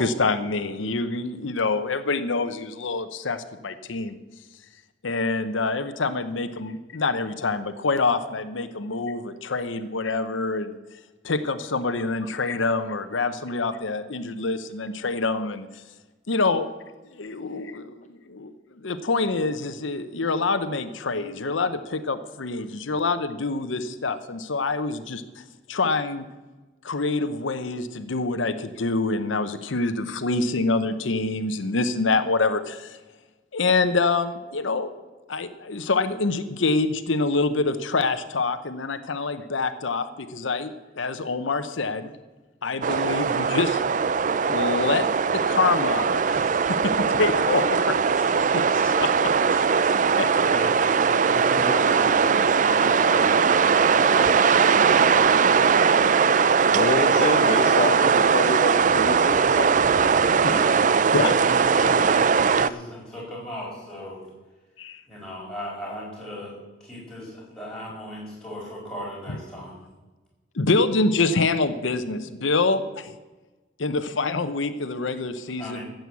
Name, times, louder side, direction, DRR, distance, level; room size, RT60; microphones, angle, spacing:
voice 1, 0.0-4.2 5.0-10.8 11.2-15.7 16.3-16.7 17.1-25.4 25.7-26.2 26.8-33.0 33.5-34.9 35.3-42.1 42.6-43.8 44.5-45.0 45.3-50.5 60.3-60.6 61.1-61.3 64.8-65.0 70.5-73.1 73.8-75.8, left 3 dB, 90° left, 10 dB, 0.8 m, -26 dB
sound 1, 42.8-62.7, right 6 dB, 40° right, 0.4 m, -20 dB
voice 2, 50.5-55.5 57.1-58.1 60.4-64.2 65.1-69.8 75.6-75.8, equal, 5° left, -6 dB, 5.2 m, -36 dB
voice 3, 56.7-59.8, left 2 dB, 40° left, 5 dB, 0.7 m, -27 dB
14.0 x 7.8 x 8.3 m, 1.2 s
head